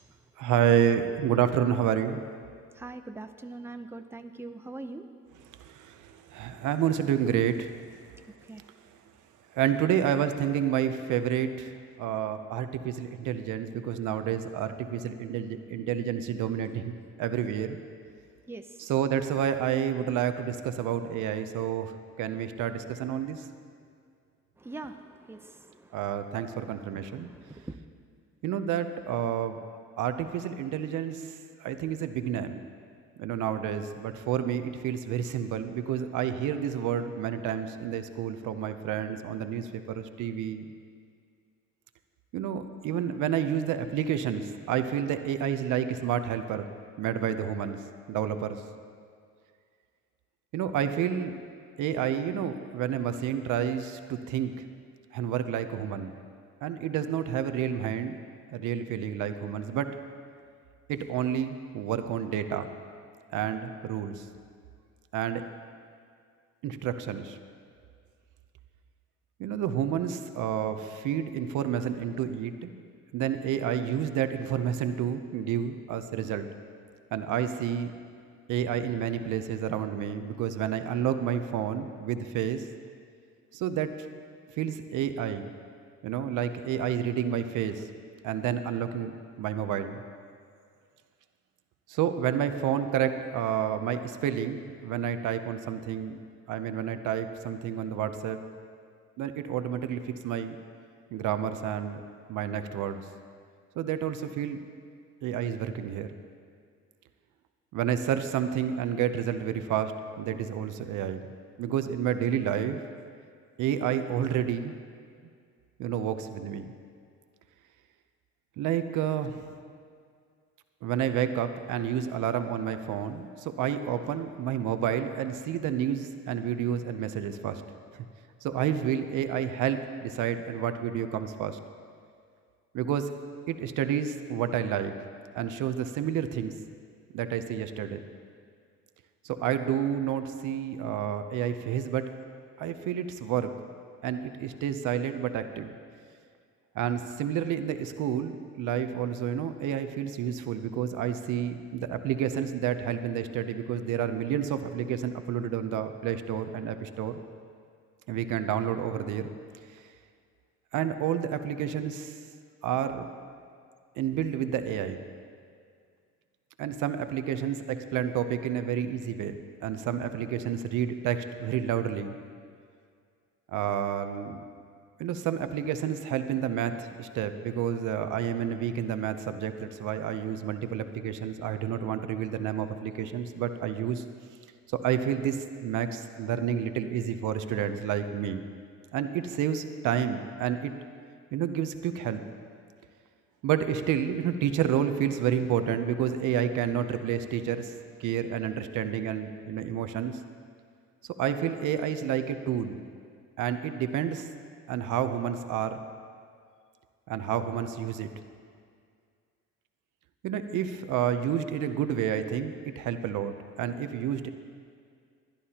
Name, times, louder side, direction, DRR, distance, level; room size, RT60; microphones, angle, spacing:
voice 1, 0.4-2.2 5.6-7.9 9.5-17.8 18.8-23.5 25.9-27.3 28.4-29.6 30.0-31.3 31.6-32.6 33.2-40.7 42.3-46.7 47.0-47.8 48.1-48.6 50.5-51.3 51.8-54.6 55.1-56.1 56.6-58.2 58.5-59.9 60.9-62.7 63.3-64.3 65.1-65.4 66.6-67.4 69.4-72.8 73.1-76.5 77.1-77.9 78.5-82.7 83.5-84.1 84.6-85.5 86.0-87.9 88.2-90.0 91.9-96.2 96.5-98.4 99.2-100.6 101.1-102.0 102.3-103.0 103.8-104.6 105.2-106.1 107.7-111.2 111.6-112.8 113.6-114.7 115.8-116.7 118.6-119.5 120.8-127.6 128.4-131.6 132.7-133.1 133.5-134.9 135.3-136.5 137.1-138.0 139.2-142.1 142.6-143.5 144.0-145.8 146.7-157.2 158.1-159.3 159.7-159.8 160.7-162.2 162.6-163.1 164.0-165.0 166.6-172.2 173.5-174.4 175.0-184.0 184.8-188.4 188.9-190.7 191.3-192.2 193.4-197.7 198.0-200.2 201.2-202.8 203.4-204.3 204.7-205.8 207.1-208.1 210.2-214.3, right 9 dB, 85° right, 9 dB, 0.7 m, -30 dB
voice 2, 2.8-5.0 8.5-8.6 18.5-18.9 24.6-26.0 26.9-27.7, right 2 dB, 10° right, 7 dB, 0.6 m, -42 dB
20.0 x 11.5 x 2.9 m, 2.1 s
cardioid pair, 90°, 30 cm